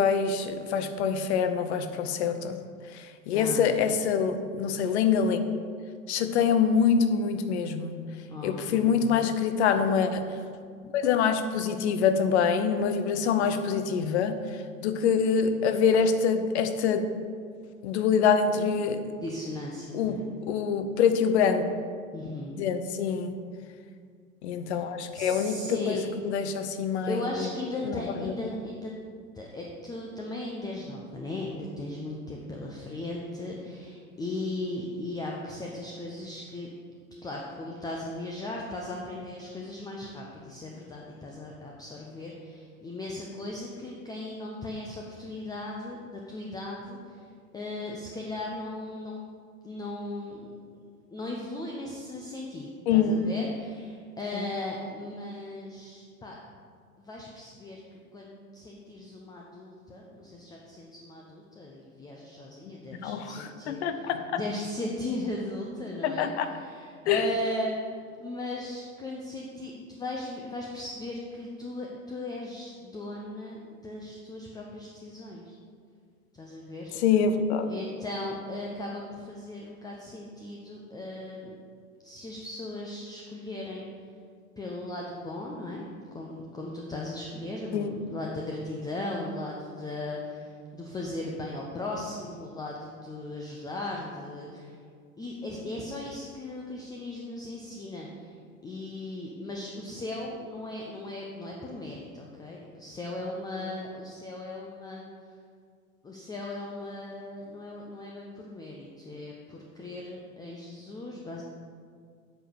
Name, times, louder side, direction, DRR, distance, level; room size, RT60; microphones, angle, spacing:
voice 1, 0.0-2.6 2.9-5.4 6.1-8.0 8.4-10.4 10.9-17.1 17.8-19.1 19.9-21.7 22.6-23.3 24.4-27.5 27.8-28.3 52.9-53.2 54.3-54.4 62.9-64.2 66.0-66.5 67.1-67.3 76.9-77.7 87.7-87.9, left 6 dB, 50° left, 9 dB, 0.8 m, -25 dB
voice 2, 3.3-3.7 8.3-9.0 19.2-20.3 22.1-22.6 24.7-24.8 25.1-26.0 27.1-28.9 29.3-36.7 37.2-47.2 47.5-49.2 49.6-50.5 51.1-56.4 57.0-57.8 58.1-67.9 68.2-75.6 76.3-76.9 77.7-81.6 82.0-83.9 84.6-85.9 86.1-94.8 95.2-98.4 98.6-105.1 106.0-111.4, left 2 dB, 10° left, -1 dB, 0.7 m, -37 dB
8.6 x 5.1 x 6.5 m, 2.1 s
figure-of-eight pair, 90°, 42 cm